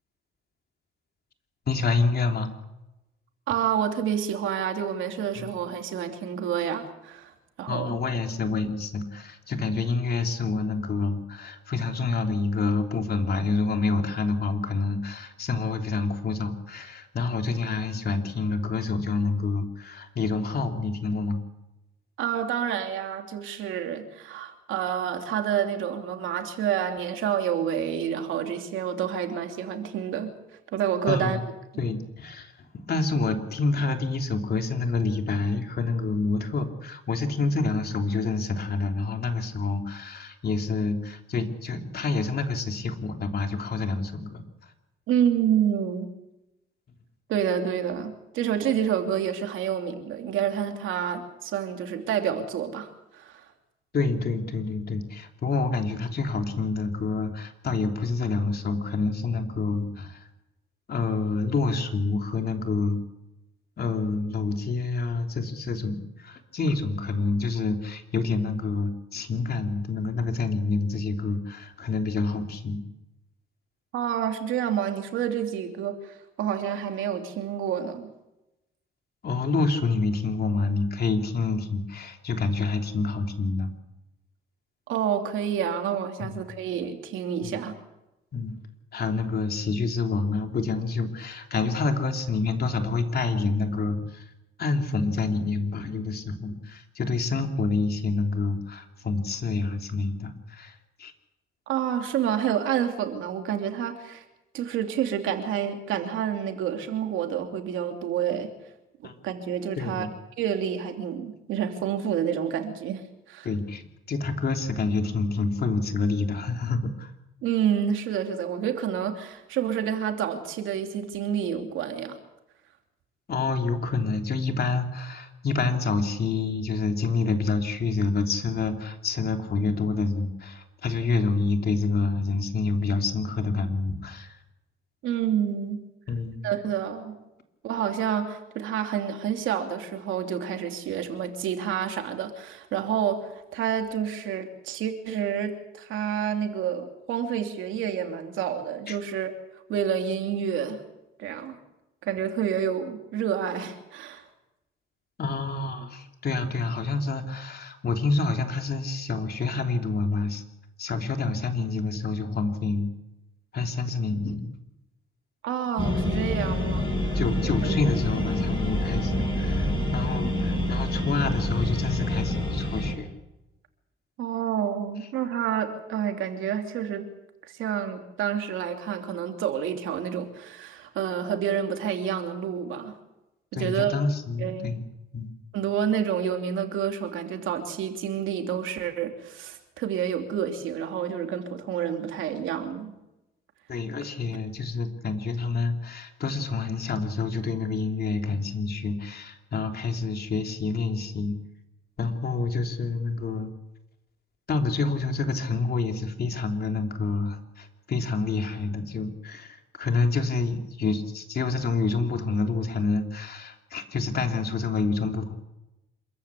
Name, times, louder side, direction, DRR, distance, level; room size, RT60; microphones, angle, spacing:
voice 1, 1.7-2.5 5.4-5.5 7.7-21.4 31.1-31.4 31.8-44.4 53.9-60.3 60.9-63.0 63.8-72.8 79.2-83.7 86.2-86.4 87.4-87.6 88.3-88.5 88.9-94.2 94.6-101.1 109.0-109.2 109.8-110.1 113.4-113.8 114.1-117.1 123.3-134.4 136.1-136.4 148.9-149.0 155.2-160.4 160.8-162.9 163.5-164.5 167.1-173.1 183.5-184.9 185.1-185.3 193.7-201.4 202.0-203.5 204.5-215.4, left 4 dB, 50° left, 5 dB, 3.1 m, -28 dB
voice 2, 3.5-7.3 7.6-8.0 22.2-30.3 30.7-31.4 45.1-46.1 47.3-53.4 73.9-78.1 84.9-87.7 101.7-104.2 104.5-108.5 109.0-110.1 110.4-113.5 117.4-122.2 135.0-135.8 136.4-137.2 137.6-149.3 149.7-150.8 151.2-151.6 152.0-154.3 165.4-167.2 167.6-167.8 174.2-177.1 177.4-182.9 183.5-183.9 184.4-184.7 185.5-192.9, right 9 dB, 90° right, 5 dB, 3.0 m, -28 dB
sound 1, 165.8-172.9, left 1 dB, 25° left, 7.3 m, -27 dB
27.0 x 14.5 x 8.4 m, 0.94 s
cardioid pair, 90°, 20 cm